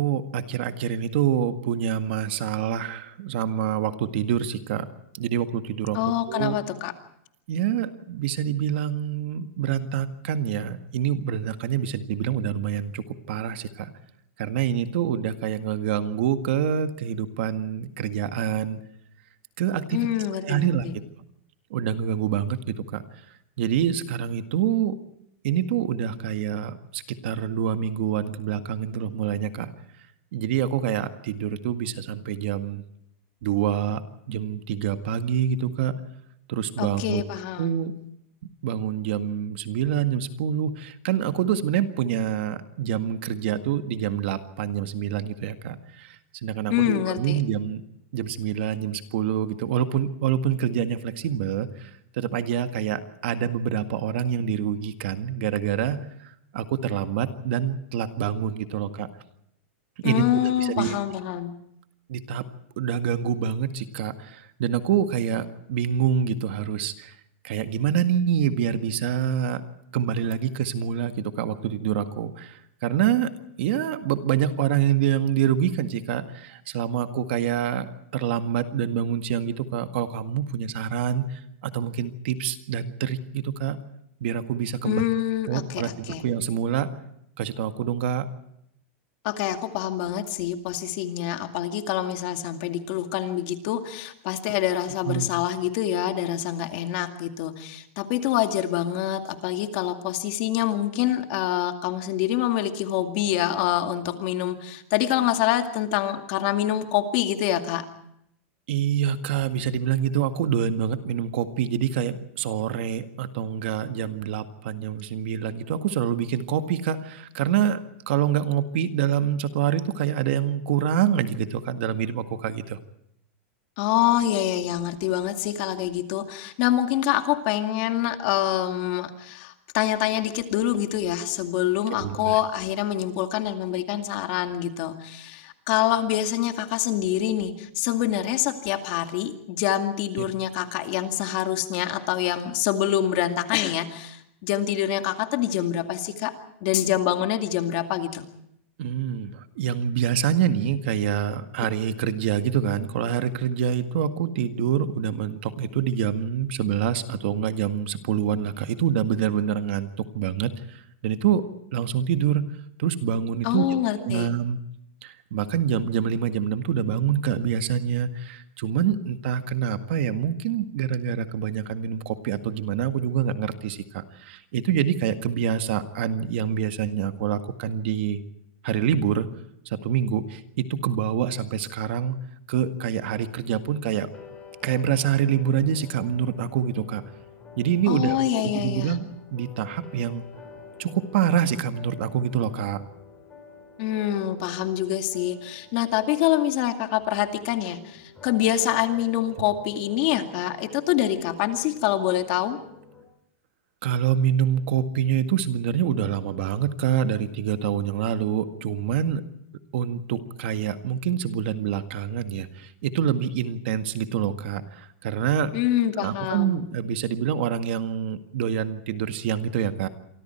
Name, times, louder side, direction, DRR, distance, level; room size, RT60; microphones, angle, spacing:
voice 1, 0.0-4.9 5.1-6.0 6.3-6.6 7.5-13.9 14.4-18.8 19.6-20.0 20.4-20.8 21.7-23.0 23.6-25.0 25.4-29.7 30.3-32.8 33.4-34.0 34.3-35.9 36.5-37.2 37.6-37.9 38.6-46.2 46.4-47.8 48.1-51.9 52.2-59.1 60.0-60.2 60.6-61.0 62.1-62.4 62.8-67.1 67.4-69.6 69.9-73.3 73.6-83.8 84.2-85.0 85.5-86.9 87.4-88.3 95.1-95.3 108.7-122.8 132.0-132.4 148.8-160.5 161.0-161.4 161.7-162.4 162.8-163.6 164.0-164.6 165.0-178.2 178.6-179.3 179.7-182.2 182.5-184.1 184.6-187.0 187.6-190.2 190.8-192.8 203.8-209.2 209.7-215.5 216.0-219.9, right 9 dB, 55° right, 8 dB, 1.9 m, -26 dB
voice 2, 5.9-6.9 19.9-20.9 36.8-37.9 46.7-47.4 60.0-61.6 84.8-86.2 89.2-107.9 123.8-146.3 146.6-148.2 163.4-164.3 187.9-189.0 193.8-202.6 215.5-216.7, left 12 dB, 40° left, 6 dB, 2.3 m, -26 dB
sound 1, 184.1-203.0, left 5 dB, 10° left, 5.0 m, -48 dB
28.0 x 24.5 x 4.5 m, 0.74 s
supercardioid pair, 170°, 7 cm